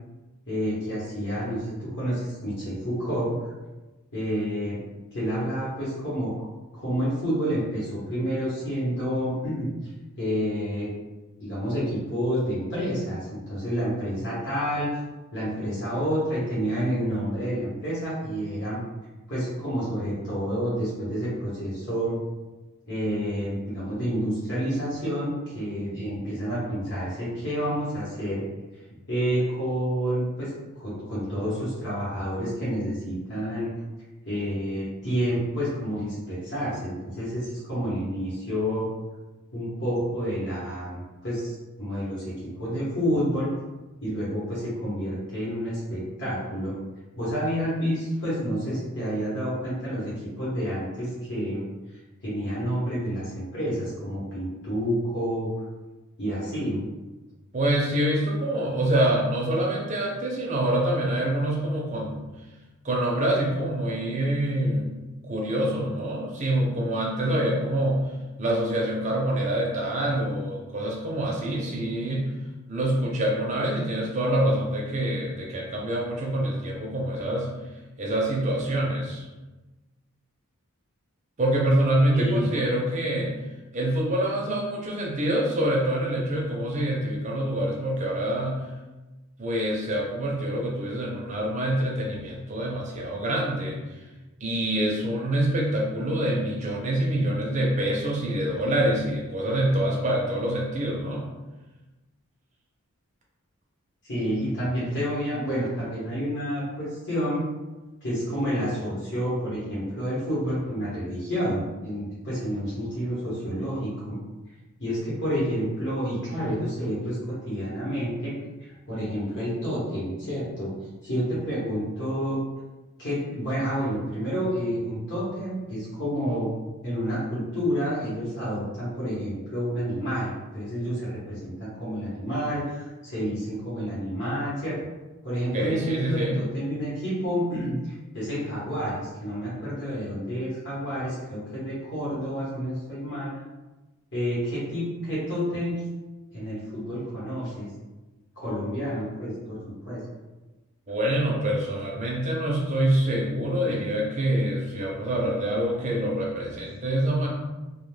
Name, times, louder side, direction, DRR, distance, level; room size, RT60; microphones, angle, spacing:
voice 1, 0.5-3.5 4.1-4.8 5.1-6.5 6.7-9.9 10.2-10.9 11.4-15.0 15.3-18.8 19.3-22.2 22.9-28.5 29.1-33.7 34.3-38.9 39.5-43.5 44.0-46.8 47.1-51.6 52.2-55.5 56.2-56.9 82.1-82.5 104.0-107.4 108.0-114.2 114.8-118.3 118.9-120.7 121.0-122.4 123.0-126.5 126.8-134.8 135.2-143.3 144.1-145.8 146.3-147.7 148.4-150.0, equal, 55° left, -9 dB, 0.9 m, -29 dB
voice 2, 57.5-62.2 62.8-64.9 65.3-68.1 68.4-72.3 72.7-77.5 78.0-79.3 81.4-83.3 83.7-88.7 89.4-93.8 94.4-101.3 135.5-136.4 150.9-157.3, right 1 dB, 30° right, -2 dB, 0.5 m, -26 dB
2.2 x 2.2 x 3.1 m, 1.1 s
head